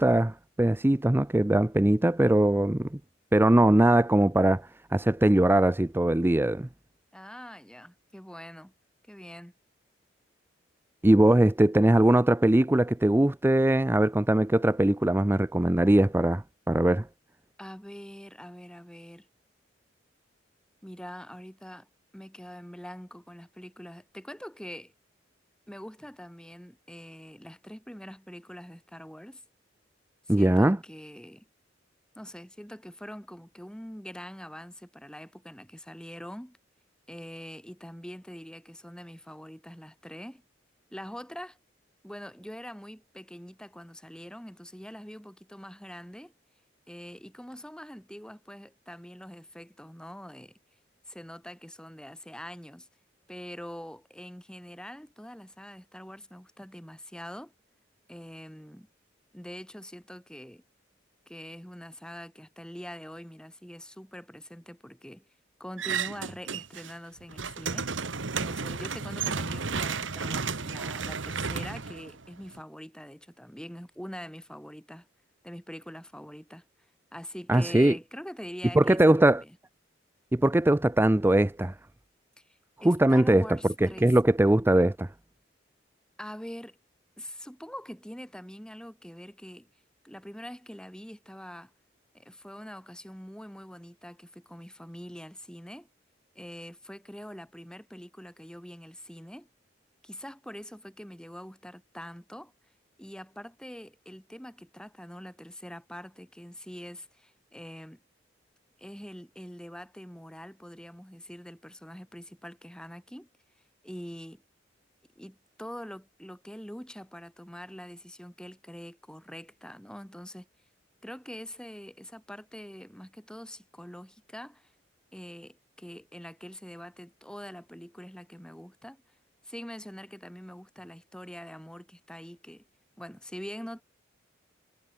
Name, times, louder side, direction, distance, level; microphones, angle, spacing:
voice 1, 0.0-3.0 3.3-6.7 11.0-17.1 30.3-30.8 77.5-78.0 78.7-79.4 80.3-81.7 82.8-83.5 84.0-85.1, right 1 dB, 10° right, 0.5 m, -21 dB
voice 2, 7.1-8.7 9.1-9.5 17.6-19.3 20.8-24.9 25.7-29.4 30.3-31.5 32.2-36.6 37.1-40.4 40.9-41.6 42.0-46.3 46.9-50.6 51.1-52.9 53.3-57.5 58.1-58.9 59.3-60.6 61.3-65.2 65.6-67.9 68.4-75.1 75.4-76.6 77.1-79.6 82.4-82.5 82.8-84.1 86.2-86.8 87.2-89.7 90.0-91.7 92.1-95.9 96.4-99.5 100.0-102.5 103.0-108.0 108.8-113.3 113.8-114.4 115.2-120.5 121.0-124.7 125.1-129.0 129.4-132.7 133.0-133.8, equal, 5° left, 5.4 m, -44 dB
sound 1, 65.8-66.9 67.2-72.6, right 5 dB, 80° right, 1.5 m, -33 dB
head